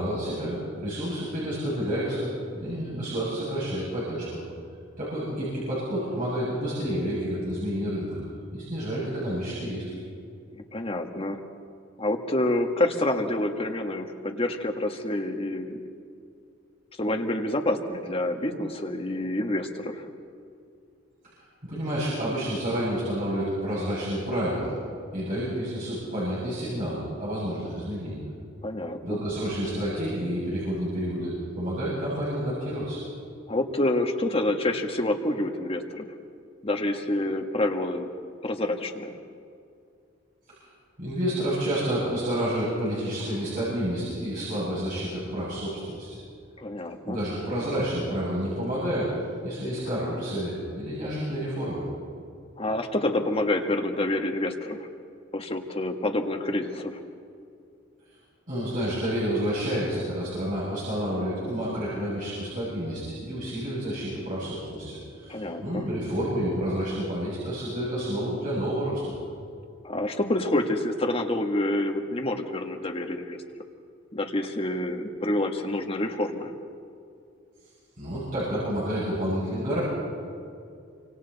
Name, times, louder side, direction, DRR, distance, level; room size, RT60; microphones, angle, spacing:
voice 1, 0.0-4.4 5.0-8.2 8.5-9.8 21.6-24.7 25.1-28.2 29.0-33.0 41.0-46.2 47.0-49.1 49.4-51.8 58.5-69.0 78.0-79.8, equal, 45° right, -9 dB, 7.0 m, -29 dB
voice 2, 10.5-11.4 12.0-15.8 17.0-20.0 28.6-29.2 33.5-36.1 36.6-38.1 38.4-39.1 46.6-47.2 52.6-54.9 55.3-57.0 65.3-65.8 69.8-73.4 74.1-76.5, left 1 dB, 30° left, 3 dB, 1.6 m, -27 dB
28.0 x 25.0 x 4.1 m, 2.4 s
head